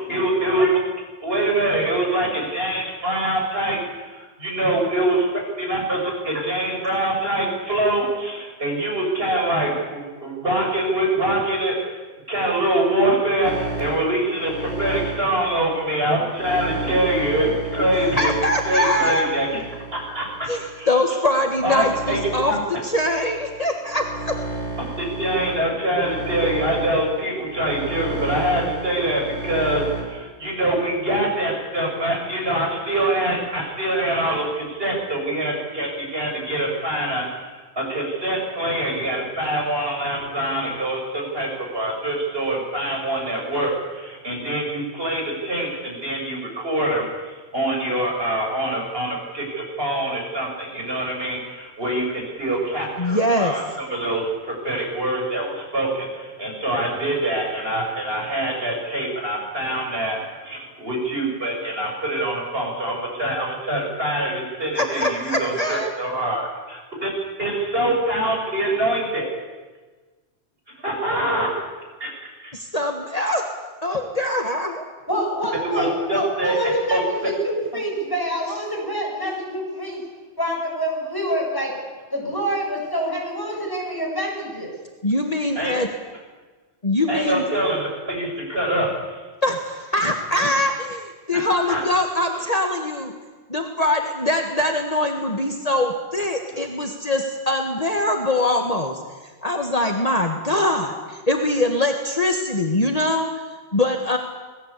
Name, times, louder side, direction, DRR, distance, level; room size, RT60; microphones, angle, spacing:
voice 1, 0.1-0.8 1.2-5.3 5.6-12.0 12.3-18.3 18.7-19.6 19.9-20.5 20.8-21.2 21.6-22.2 22.5-22.6 24.8-67.1 67.4-69.3 70.7-71.5 72.0-72.5 75.6-76.6 76.9-77.0 85.5-85.7 87.1-89.2 91.3-91.8 92.3-92.4, right 1 dB, 55° right, 0 dB, 6.8 m, -24 dB
sound 1, 13.4-20.8 21.4-30.0, right 2 dB, 85° right, 7.4 m, -32 dB
voice 2, 18.2-19.3 20.5-24.3 53.0-53.5 64.8-65.9 72.5-73.4 73.8-74.9 85.0-85.9 86.8-87.4 89.4-93.1 93.5-99.0 99.4-103.4 103.7-104.2, left 1 dB, 35° left, 3 dB, 1.9 m, -23 dB
voice 3, 75.1-80.0 80.4-81.7 82.1-84.7, equal, 20° left, -2 dB, 7.7 m, -26 dB
26.5 x 19.5 x 8.5 m, 1.3 s
omnidirectional pair, 1.2 m